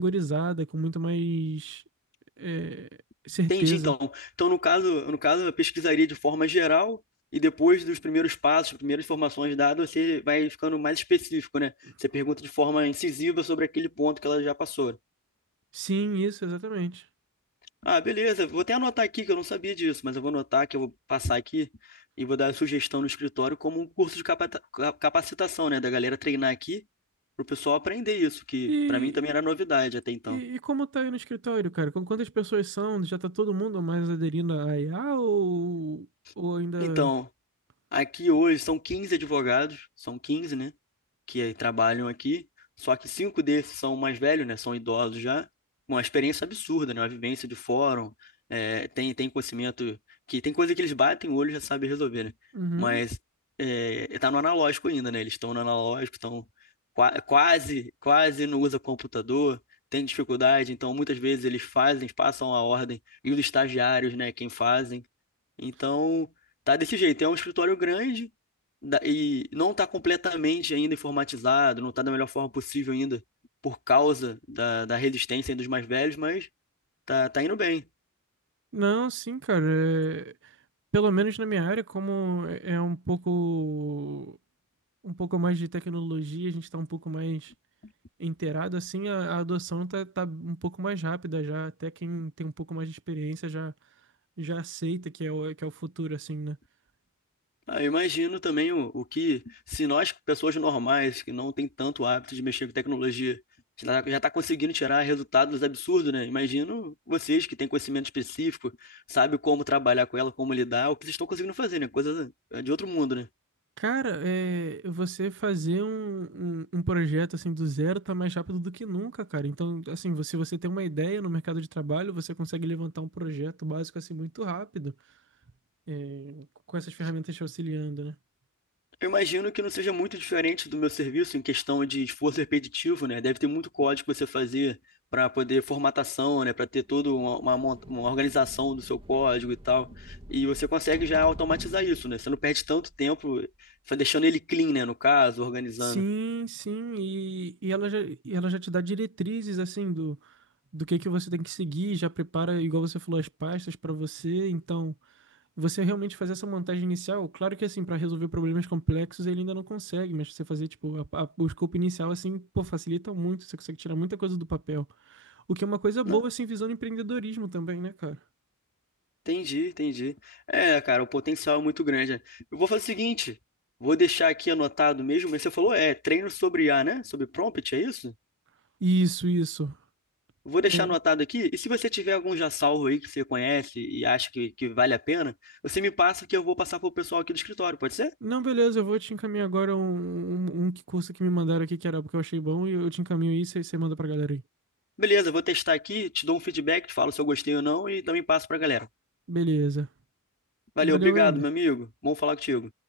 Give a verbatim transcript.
categorizada, com muito mais é, Entendi, certeza. então. Então, no caso, no caso, eu pesquisaria de forma geral e depois dos primeiros passos, primeiras informações dadas, você vai ficando mais específico, né? Você pergunta de forma incisiva sobre aquele ponto que ela já passou. Sim, isso, exatamente. Ah, beleza. Vou até anotar aqui que eu não sabia disso, mas eu vou anotar que eu vou passar aqui e vou dar a sugestão no escritório como um curso de capata- ca- capacitação, né? Da galera treinar aqui para o pessoal aprender isso, que para mim também E, era novidade até então. e, e como tá aí no escritório, cara? Com quantas pessoas são? Já tá todo mundo mais aderindo à I A ou, ou ainda. Então, aqui hoje são quinze advogados, são quinze, né? Que aí trabalham aqui, só que cinco desses são mais velhos, né? São idosos já, com uma experiência absurda, né? Uma vivência de fórum, é, tem, tem conhecimento que tem coisa que eles batem o olho e já sabem resolver, né? Uhum. Mas é, tá no analógico ainda, né? Eles estão no analógico, estão qua- quase, quase não usa computador, tem dificuldade, então muitas vezes eles fazem, passam a ordem, e os estagiários, né? Quem fazem. Então, tá desse jeito. É um escritório grande da- e não está completamente ainda informatizado, não está da melhor forma possível ainda, por causa da, da resistência dos mais velhos, mas tá, tá indo bem. Não, sim, cara. é- Pelo menos na minha área, como é é um pouco um pouco mais de tecnologia, a gente tá um pouco mais inteirado, assim, a, a adoção tá, tá um pouco mais rápida já. Até quem tem um pouco mais de experiência já, já aceita que é o, que é o futuro, assim, né? Ah, eu imagino também o, o que, se nós, pessoas normais, que não tem tanto hábito de mexer com tecnologia, já está conseguindo tirar resultados absurdos, né? Imagino vocês que têm conhecimento específico, sabem como trabalhar com ela, como lidar, o que vocês estão conseguindo fazer, né? Coisa de outro mundo, né? Cara, é, você fazer um, um, um projeto assim do zero tá mais rápido do que nunca, cara. Então, assim, você- se você tem uma ideia no mercado de trabalho, você consegue levantar um projeto básico assim muito rápido, é, com essas ferramentas te auxiliando, né? Eu imagino que não seja muito diferente do meu serviço em questão de esforço repetitivo, né? Deve ter muito código que você fazer para poder formatação, né? Para ter toda uma, uma, mont- uma organização do seu código e tal. E você consegue já automatizar isso, né? Você não perde tanto tempo fa- deixando ele clean, né? No caso, organizando. Sim, sim, e, e ela já, e ela já te dá diretrizes assim do, do que que você tem que seguir, já prepara, igual você falou, as pastas para você. Então, você realmente fazer essa montagem inicial, claro que assim, para resolver problemas complexos ele ainda não consegue, mas você fazer tipo a, a- o escopo inicial assim, pô, facilita muito, você consegue tirar muita coisa do papel. O que é uma coisa boa assim, visando empreendedorismo também, né, cara? Entendi, entendi. É, cara, o potencial é muito grande, né? Eu vou fazer o seguinte, vou deixar aqui anotado mesmo, mas você falou, é, treino sobre I A, né? Sobre prompt, é isso? Isso, isso. Vou deixar É, anotado aqui, e se você tiver algum já salvo aí que você conhece e acha que, que vale a pena, você me passa que eu vou passar pro pessoal aqui do escritório, pode ser? não, beleza, eu vou te encaminhar agora um, um, um que curso que me mandaram aqui que era porque eu achei bom e eu te encaminho isso e você manda pra galera aí. Beleza, eu vou testar aqui, te dou um feedback, te falo se eu gostei ou não e também passo pra galera. Beleza. Valeu, Valeu, obrigado, meu Ender. amigo. Bom falar contigo.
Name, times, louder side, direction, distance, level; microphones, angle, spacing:
voice 1, 0.0-1.8 2.4-2.9 3.2-3.9 15.7-17.0 28.7-29.2 30.2-36.1 36.4-37.1 52.5-53.0 78.7-80.3 80.9-84.4 85.0-87.5 88.2-93.7 94.4-96.6 113.8-124.9 125.9-126.5 126.7-128.1 145.8-150.2 150.7-154.9 155.6-164.8 165.1-168.2 178.8-179.7 180.7-180.9 188.2-194.4 199.3-199.9 200.8-201.4, right 3 dB, 55° right, 0.8 m, -29 dB
voice 2, 3.5-7.0 7.3-11.7 12.0-15.0 17.8-21.7 22.2-26.8 27.4-30.4 36.8-37.3 37.9-40.7 41.3-42.4 42.8-45.5 45.9-48.1 48.5-50.0 50.3-52.3 52.8-53.2 53.6-56.4 57.0-59.6 59.9-63.0 63.2-65.0 65.6-66.3 66.7-68.3 68.8-73.2 73.6-76.5 77.1-77.9 97.7-103.4 103.8-113.3 129.0-134.8 135.1-143.5 143.9-146.0 166.1-166.2 169.3-173.4 173.8-178.1 180.5-188.1 195.0-198.9 200.8-202.7, left 3 dB, 45° left, 3.8 m, -26 dB
sound 1, 136.8-143.6, right 1 dB, 25° right, 2.1 m, -45 dB
head